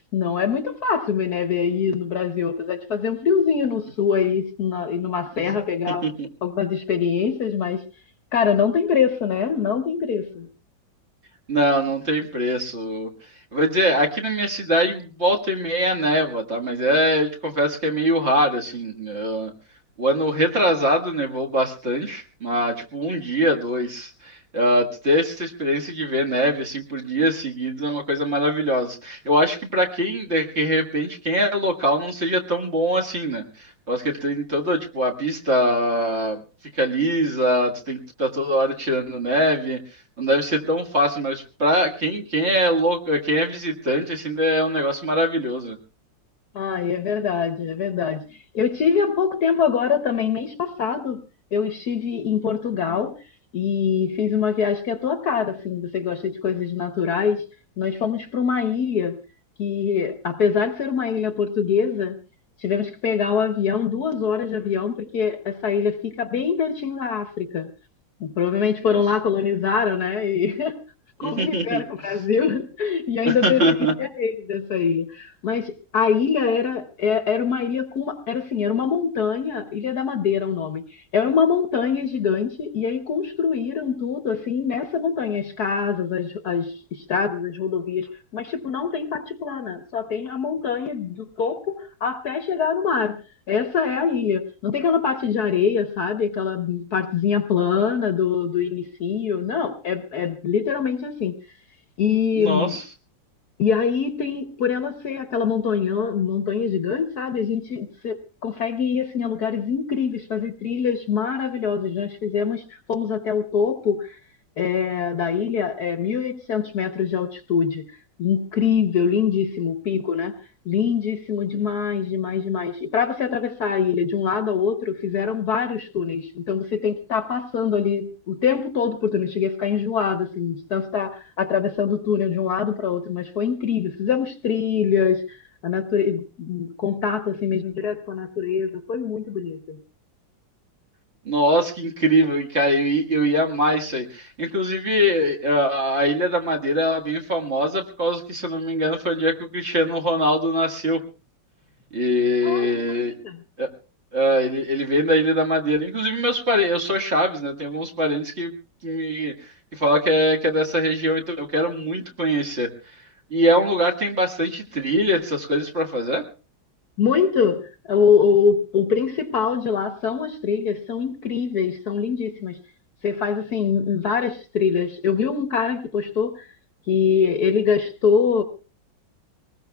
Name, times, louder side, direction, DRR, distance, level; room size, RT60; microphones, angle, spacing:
voice 1, 0.1-6.0 6.4-7.8 8.3-10.5 46.5-51.2 51.5-53.2 53.5-57.4 57.8-59.2 59.6-62.2 62.6-67.7 68.2-70.8 71.2-93.2 93.5-101.3 102.0-102.8 103.6-114.2 114.6-117.9 118.2-120.3 120.6-135.4 135.6-139.8 152.4-152.7 153.0-153.4 167.0-172.6 173.0-176.5 176.9-178.4, left 7 dB, 60° left, 8 dB, 1.4 m, -24 dB
voice 2, 11.5-13.1 13.5-19.5 20.0-36.4 36.7-39.8 40.2-45.8 68.9-69.0 71.2-71.8 73.2-73.9 102.3-102.8 121.5-121.6 141.3-151.0 151.9-153.1 153.6-153.7 154.1-158.6 158.8-162.7 163.3-166.2, equal, 35° right, 2 dB, 1.9 m, -22 dB
24.5 x 20.0 x 2.3 m, 0.34 s
omnidirectional pair, 2.1 m